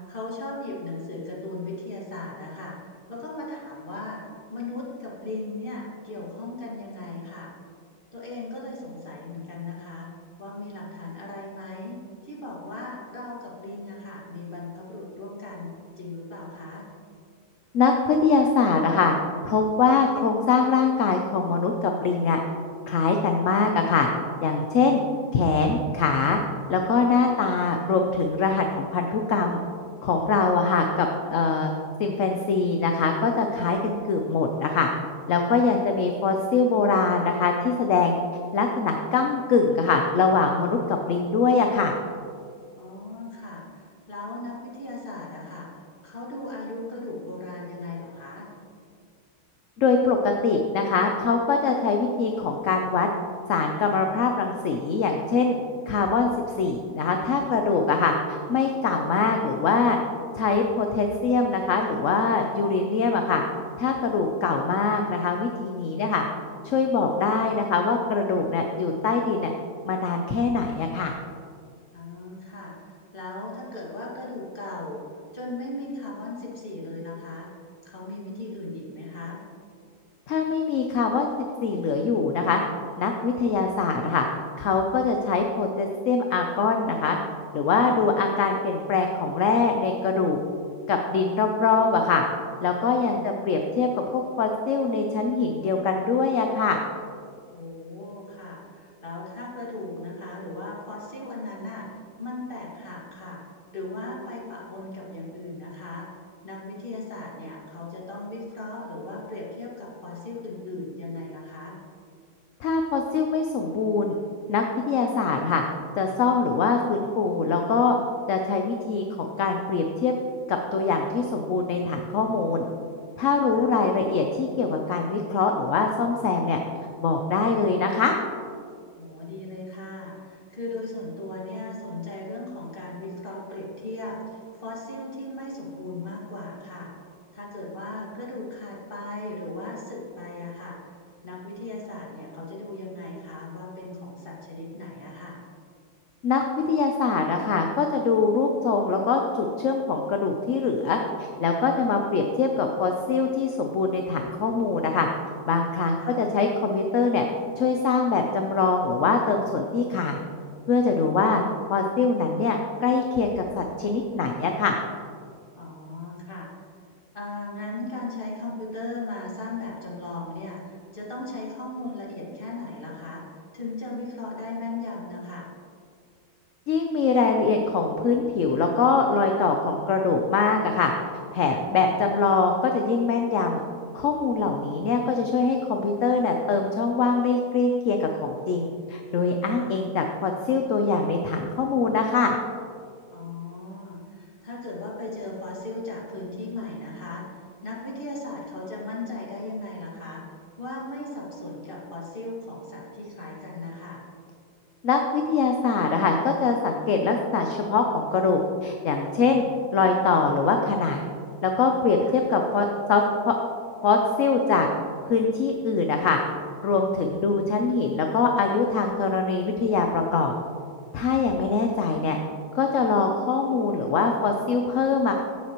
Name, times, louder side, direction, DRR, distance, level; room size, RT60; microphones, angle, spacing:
voice 1, 0.1-4.2 4.5-7.5 8.1-10.1 10.4-15.7 16.0-16.9 30.5-30.6 35.7-36.2 42.8-48.5 65.8-66.4 71.9-75.0 75.3-77.5 77.8-79.4 88.0-88.1 93.1-93.6 97.5-103.4 103.7-106.1 106.4-111.8 123.5-123.7 129.0-136.9 137.3-140.8 141.2-145.4 156.0-156.2 161.1-161.5 165.5-166.5 167.1-173.2 173.5-175.5 189.6-189.7 193.1-204.0 212.0-212.1, left 2 dB, 35° left, -4 dB, 2.1 m, -37 dB
voice 2, 17.7-19.1 19.4-22.4 22.9-24.1 24.4-25.0 25.3-26.4 26.7-29.6 30.0-31.7 32.0-34.9 35.3-38.2 38.5-41.9 49.8-53.1 53.5-55.5 55.9-56.3 56.6-60.0 60.3-63.4 63.8-66.3 66.6-69.5 69.9-71.1 80.3-81.3 81.6-82.6 83.0-84.3 84.6-87.2 87.5-90.4 90.9-92.2 92.6-96.8 112.6-114.2 114.5-115.6 116.0-118.0 118.3-120.1 120.5-122.7 123.2-126.6 127.0-128.1 146.2-155.1 155.5-157.3 157.6-160.2 160.7-161.4 161.7-164.8 176.7-180.9 181.3-183.6 183.9-192.4 204.8-209.5 209.7-211.0 211.4-213.4 213.8-214.7 215.0-216.2 216.6-220.3 220.9-222.2 222.5-225.2, left 4 dB, 65° left, 4 dB, 1.0 m, -23 dB
15.5 x 7.4 x 3.0 m, 2.3 s
omnidirectional pair, 1.5 m